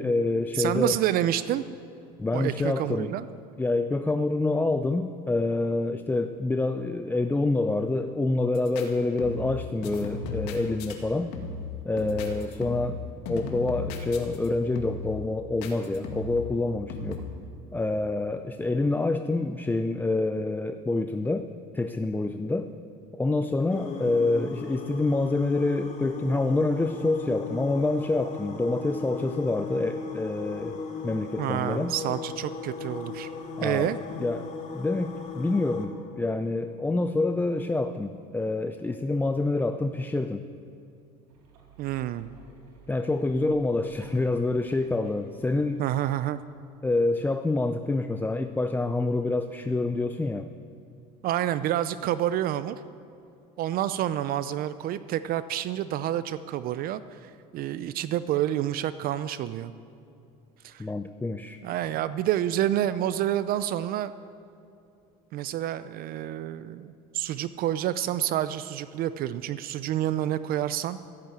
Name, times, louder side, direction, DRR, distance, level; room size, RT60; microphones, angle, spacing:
voice 1, 0.0-1.0 2.2-3.2 3.6-11.3 11.8-13.0 13.3-17.2 17.7-21.5 21.7-22.7 23.1-30.8 31.0-31.9 33.6-33.9 34.2-34.5 34.7-40.5 42.9-45.8 46.8-50.5 60.8-61.6, left 2 dB, 10° left, 8 dB, 0.5 m, -27 dB
voice 2, 0.5-1.6 2.3-3.3 31.4-33.3 33.6-34.0 41.8-42.3 45.8-46.4 51.2-52.8 53.6-59.7 60.6-60.9 61.6-64.1 65.3-71.0, right 12 dB, 55° right, 14 dB, 0.5 m, -28 dB
sound 1, 8.5-8.9 9.2-9.6 9.8-10.9 11.3-11.7 12.0-13.0 13.2-14.5 14.7-15.1 15.6-16.4 16.9-17.2, left 3 dB, 70° left, 2.1 m, -35 dB
sound 2, 23.7-35.9, left 4 dB, 40° left, 2.5 m, -37 dB
sound 3, 41.3-46.3, right 3 dB, 85° right, 4.1 m, -54 dB
15.5 x 8.3 x 8.9 m, 2.6 s
supercardioid pair, 100°, 18 cm